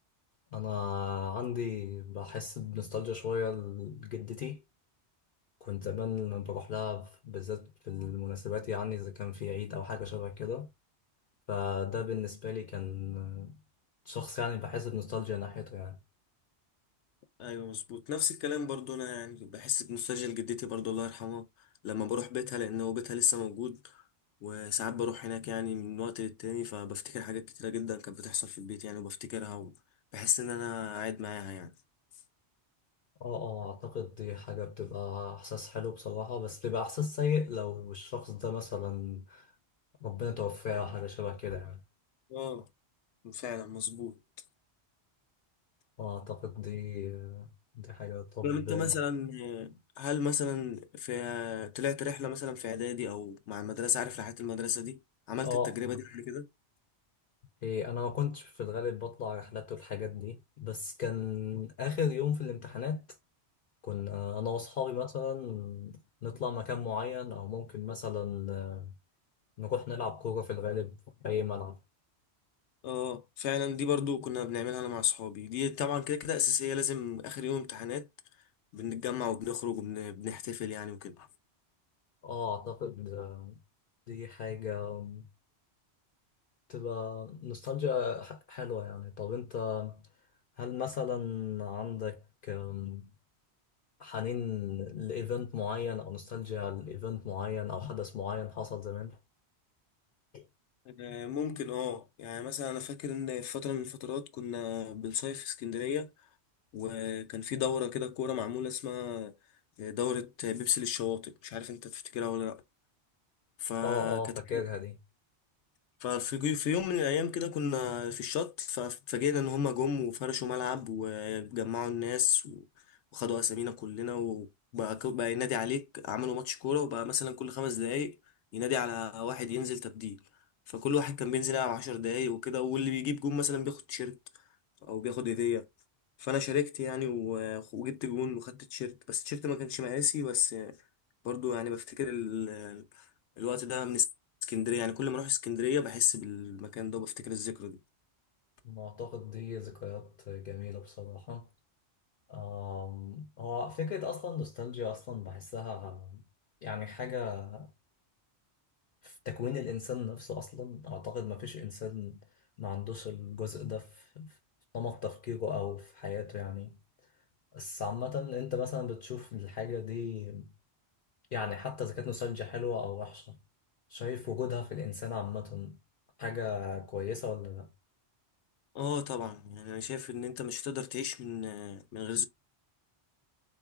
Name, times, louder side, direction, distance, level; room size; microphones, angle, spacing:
voice 1, 0.5-4.6 5.6-10.7 11.5-13.6 14.1-16.0 33.2-39.5 40.0-41.8 46.0-49.0 55.4-56.0 57.6-63.0 63.8-68.9 69.6-71.0 71.2-71.8 82.2-83.6 84.1-85.3 86.7-90.0 90.6-93.1 94.0-99.2 100.3-100.5 113.8-115.0 148.6-151.5 152.3-156.2 156.6-157.7 159.0-162.2 162.6-164.4 164.7-166.8 167.5-170.5 171.3-173.4 173.9-175.8 176.2-177.7, left 7 dB, 60° left, 0.7 m, -36 dB
voice 2, 17.4-21.5 21.8-24.0 24.4-29.7 30.1-31.7 42.3-42.7 43.2-44.2 48.4-55.0 55.3-56.5 72.8-78.1 78.7-81.3 100.9-106.1 106.7-109.3 109.8-112.6 113.6-114.2 114.5-114.6 116.0-124.5 124.7-128.2 128.5-130.2 130.7-134.2 134.9-135.7 136.2-140.8 141.2-143.1 143.4-144.1 144.4-147.8 178.7-182.3, left 8 dB, 90° left, 0.9 m, -34 dB
3.8 x 2.4 x 3.5 m
omnidirectional pair, 1.1 m